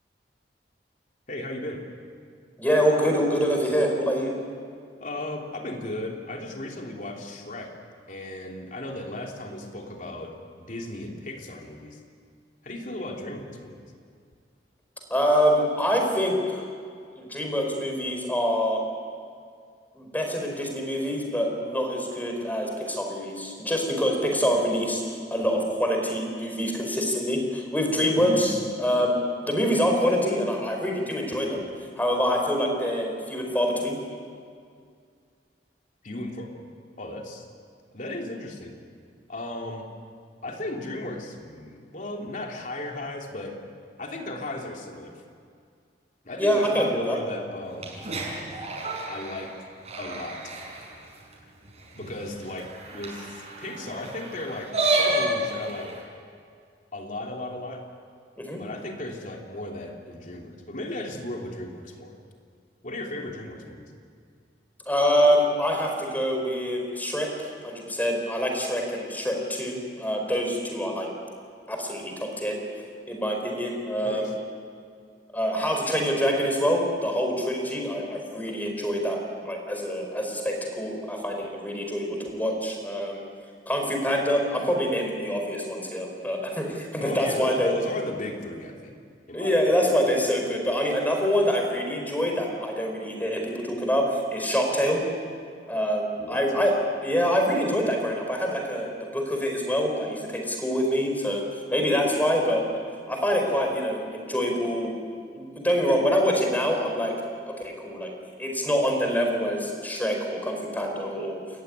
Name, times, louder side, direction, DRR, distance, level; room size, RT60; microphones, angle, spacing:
voice 1, 1.3-1.8 5.0-7.8 8.1-12.0 12.6-13.8 28.2-28.6 36.0-36.7 37.0-37.5 37.9-38.7 39.3-39.9 40.4-43.6 44.0-45.2 46.2-47.9 49.1-49.6 50.0-50.5 51.9-55.9 56.9-57.9 58.5-62.1 62.8-63.9 74.0-74.3 87.0-89.0 89.3-89.5 96.2-96.5, left 1 dB, 45° left, 1 dB, 3.2 m, -35 dB
voice 2, 2.6-4.3 15.1-16.6 17.2-18.8 19.9-25.0 25.3-31.6 32.0-34.0 46.4-47.2 58.4-58.6 64.9-71.1 71.7-72.6 73.1-74.3 75.3-79.2 79.4-83.2 83.7-87.7 89.3-95.0 95.7-96.7 97.0-102.6 103.1-104.9 105.3-107.1 107.5-108.1 108.4-111.4, equal, 10° left, 1 dB, 4.8 m, -25 dB
sound 1, 47.7-50.9 51.3-51.4 51.7-51.8 52.0-56.0, right 2 dB, 40° right, 6.1 m, -30 dB
28.5 x 15.0 x 9.6 m, 2.2 s
head